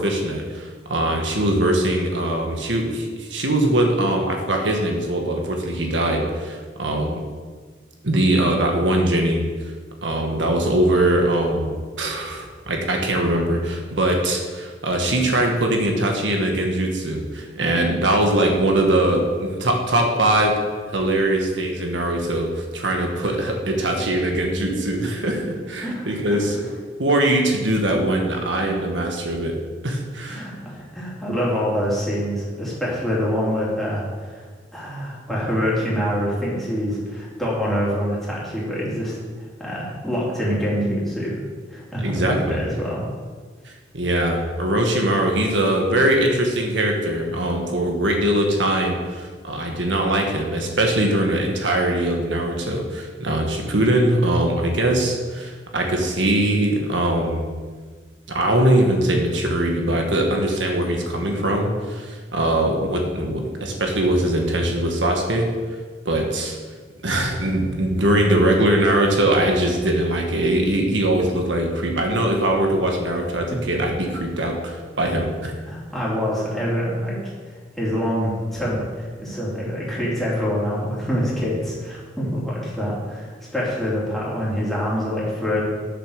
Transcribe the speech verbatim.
fishnet. Uh, she was versing. Um, she she was with um, I forgot his name as well, but unfortunately he died. Um, the uh, that one Jenny um, that was over. Um, I I can't remember, but uh, she tried putting Itachi in a Genjutsu, and that was like one of the top top five hilarious things in Naruto, trying to put Itachi in a Genjutsu. Because who are you to do that when I am the master of it? I love all those scenes, especially the one with uh, where Orochimaru thinks he's got one over on Itachi, but he's just uh, locked in a Genjutsu. Exactly. As well. Yeah, Orochimaru, he's a very interesting character. Um, for a great deal of time, uh, I did not like him, especially during the entirety of Naruto. Now in Shippuden, um, I guess I could see, um, I wouldn't even say maturity, but I could understand where he's coming from, uh, with, especially with his intention with Sasuke. But during the regular Naruto, I just didn't like it. He, he always looked like a creep. I know if I were to watch Naruto as a kid, I'd be creeped out by him. I was. Ever, like, his long tongue is something that creeps everyone out when as kids watch that. Especially the part when his arms are like through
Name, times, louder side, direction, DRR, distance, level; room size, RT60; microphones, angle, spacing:
voice 1, 0.0-7.2 8.0-9.5 10.0-20.6 20.9-26.7 27.0-29.5 29.8-30.4 42.0-42.6 43.6-57.5 58.3-65.5 66.0-66.6 67.0-75.5, right 1 dB, 80° right, 2 dB, 1.6 m, -21 dB
voice 2, 25.8-26.4 30.3-34.4 34.7-41.4 41.7-43.0 75.7-85.6, equal, ahead, -7 dB, 3.3 m, -25 dB
10.0 x 7.0 x 6.6 m, 1.5 s
head